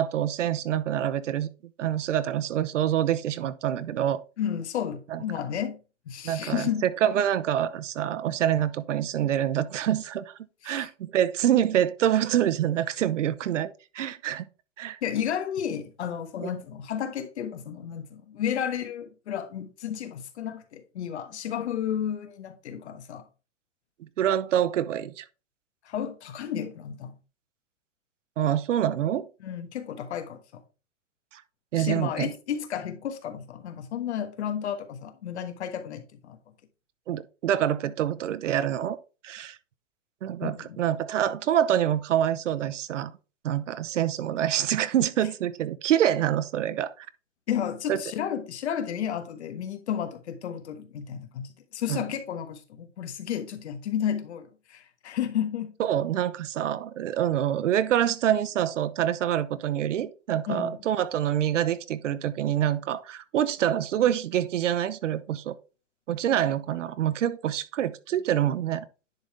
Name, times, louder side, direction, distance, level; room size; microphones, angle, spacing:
voice 1, 0.0-1.5 1.8-4.2 5.1-5.2 6.2-10.3 10.6-14.5 14.8-15.0 16.4-16.5 24.0-25.3 28.4-29.3 31.3-31.4 31.7-32.3 37.1-39.0 39.2-39.6 40.2-43.1 43.4-47.1 47.9-48.0 51.9-52.1 55.8-65.5 66.1-68.8, right 10 dB, 85° right, 0.9 m, -26 dB
voice 2, 4.4-5.8 6.0-6.8 10.6-10.9 15.0-23.2 25.8-27.1 29.4-30.6 31.8-36.4 40.4-40.8 47.5-55.7 60.5-60.8, left 9 dB, 65° left, 1.4 m, -32 dB
10.5 x 4.0 x 3.4 m
supercardioid pair, 175°, 36 cm